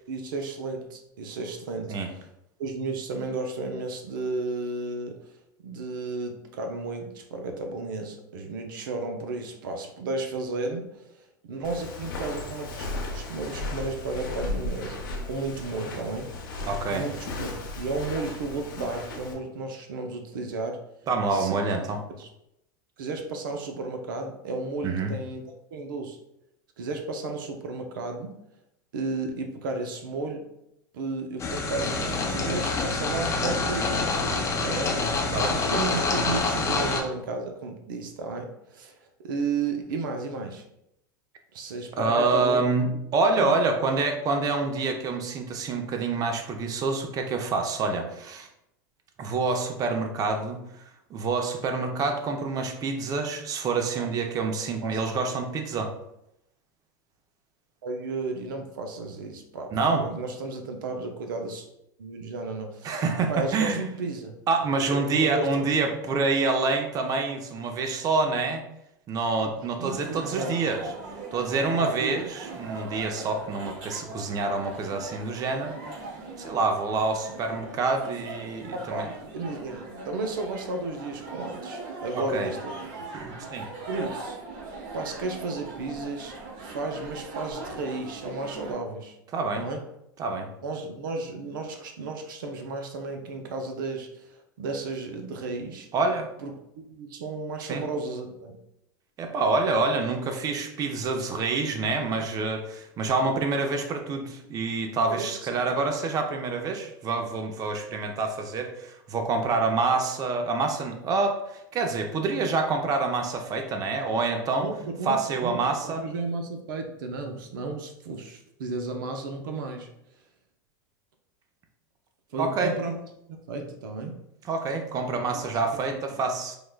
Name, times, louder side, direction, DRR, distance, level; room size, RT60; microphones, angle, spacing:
voice 1, 0.1-2.2 2.6-5.2 5.6-17.5 17.7-20.8 21.3-21.6 22.2-22.3 23.0-25.4 25.7-26.2 26.8-28.3 28.9-30.4 30.9-35.0 35.4-40.6 41.5-42.6 43.3-43.5 53.9-54.1 54.8-55.0 57.8-61.7 62.0-63.0 63.3-64.4 64.9-65.7 66.1-66.3 69.4-70.5 72.0-72.1 78.7-79.1 79.3-83.1 83.9-84.4 84.9-86.3 86.6-89.2 89.5-89.8 90.6-95.9 96.4-96.5 96.9-98.6 105.1-105.8 114.6-119.9 122.3-123.0 123.3-124.2 125.3-126.0, right 3 dB, 80° right, 4 dB, 0.5 m, -33 dB
Walk footsteps, 11.6-19.3, left 2 dB, 80° left, 0.7 m, -35 dB
voice 2, 16.6-17.1 21.1-22.0 24.8-25.1 35.3-35.6 42.0-42.9 43.1-48.5 49.2-50.6 51.1-55.9 59.7-60.0 62.8-63.8 64.5-68.6 69.1-70.8 71.3-75.7 76.4-79.0 82.1-82.5 83.1-83.7 89.3-89.7 90.2-90.5 95.9-96.3 97.7-97.8 99.2-111.4 111.7-114.7 115.0-116.0 122.4-122.7 124.5-126.6, right 3 dB, 35° right, 4 dB, 0.5 m, -27 dB
sound 1, 31.4-37.0, left 3 dB, 25° left, 0.6 m, -26 dB
sound 2, 69.9-88.7, right 2 dB, 50° right, 1.1 m, -40 dB
4.6 x 2.2 x 2.2 m, 0.81 s
hypercardioid pair, 100°, 11 cm